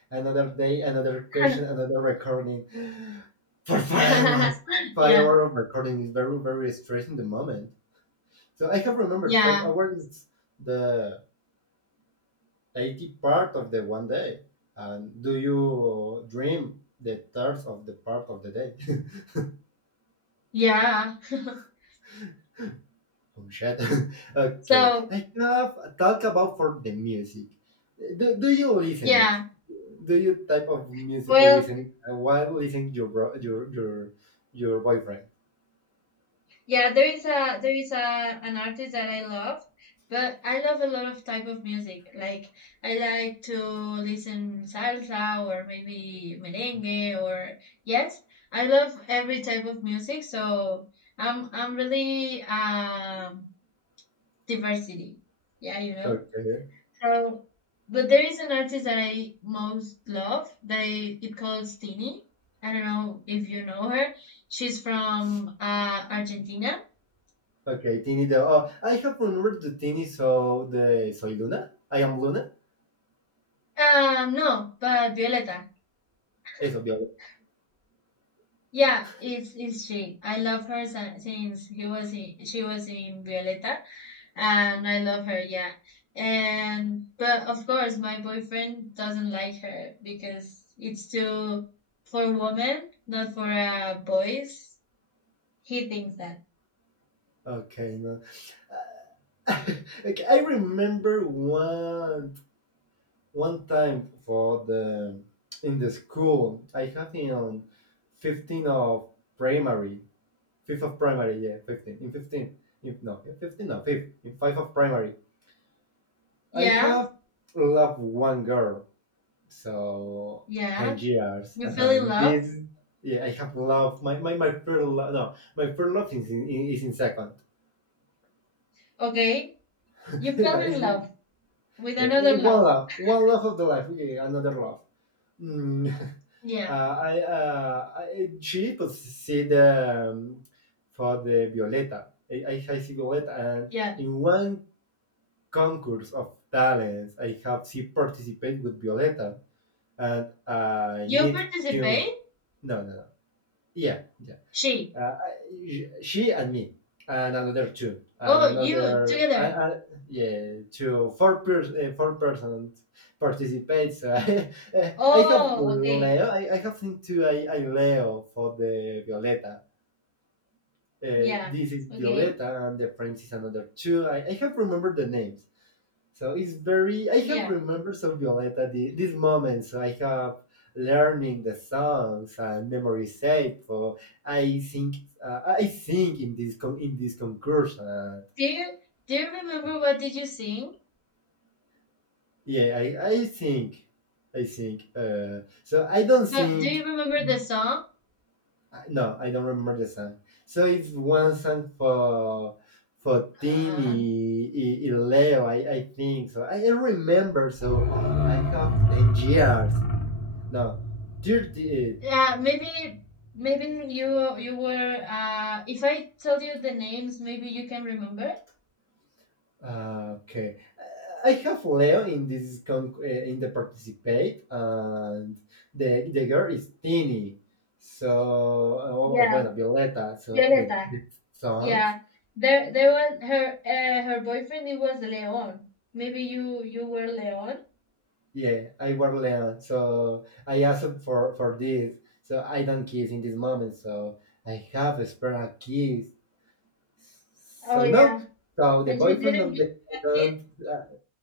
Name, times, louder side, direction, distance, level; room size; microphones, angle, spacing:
voice 1, 0.1-3.3 3.7-4.5 5.0-7.7 8.6-10.0 10.6-11.2 12.7-14.4 14.8-16.7 17.0-19.5 21.5-21.6 22.0-22.8 23.4-24.8 25.1-27.4 28.0-29.2 29.8-34.1 34.5-35.2 56.0-56.6 67.7-72.4 76.6-77.0 97.4-99.0 99.5-102.3 103.3-105.2 105.5-107.6 108.2-109.0 109.4-110.0 110.7-112.5 112.8-115.1 116.5-117.0 117.5-118.8 119.5-120.4 120.8-122.6 123.0-127.3 130.0-130.9 132.0-134.8 135.4-136.1 136.7-140.4 141.0-142.0 142.3-143.7 144.0-144.6 145.5-146.3 146.5-149.3 150.0-151.3 151.7-152.0 152.6-153.0 153.7-154.0 154.9-156.7 157.1-162.7 163.0-169.6 171.0-175.3 176.2-180.4 180.7-188.2 192.5-193.7 194.3-195.4 195.7-196.7 197.2-197.3 198.7-200.1 200.5-202.5 203.0-209.7 210.5-210.7 211.2-212.0 219.6-227.3 227.9-230.6 231.4-231.8 238.3-241.9 242.3-244.1 244.4-246.0 247.7-248.1 248.6-251.0, left 1 dB, 10° right, 1.1 m, -26 dB
voice 2, 3.9-5.2 9.3-9.6 20.5-21.6 24.7-25.1 29.0-29.4 31.3-31.6 36.7-39.6 40.1-47.5 47.9-48.1 48.5-50.8 51.2-53.4 54.5-55.1 55.6-56.2 57.0-57.4 57.9-62.2 62.6-66.8 73.8-75.6 76.4-76.7 78.7-85.7 86.2-90.4 90.8-91.6 92.1-94.6 95.7-96.4 116.5-117.0 120.5-120.9 121.6-122.3 129.0-129.5 130.2-131.0 131.8-132.6 136.4-136.7 143.7-144.0 151.0-152.1 154.5-154.8 158.2-159.5 165.0-166.1 171.2-171.6 171.9-172.3 177.2-177.5 188.4-188.7 189.1-190.7 196.3-197.8 203.6-204.0 212.0-212.9 213.3-218.4 229.1-229.4 230.3-230.9 231.6-231.9 232.4-235.6 235.9-237.6 247.6-248.2 248.9-249.5 250.1-250.3, left 4 dB, 65° left, 1.2 m, -26 dB
sound 1, 207.6-212.3 212.6-212.7, equal, 90° left, 1.3 m, -25 dB
3.1 x 3.0 x 2.4 m
omnidirectional pair, 1.5 m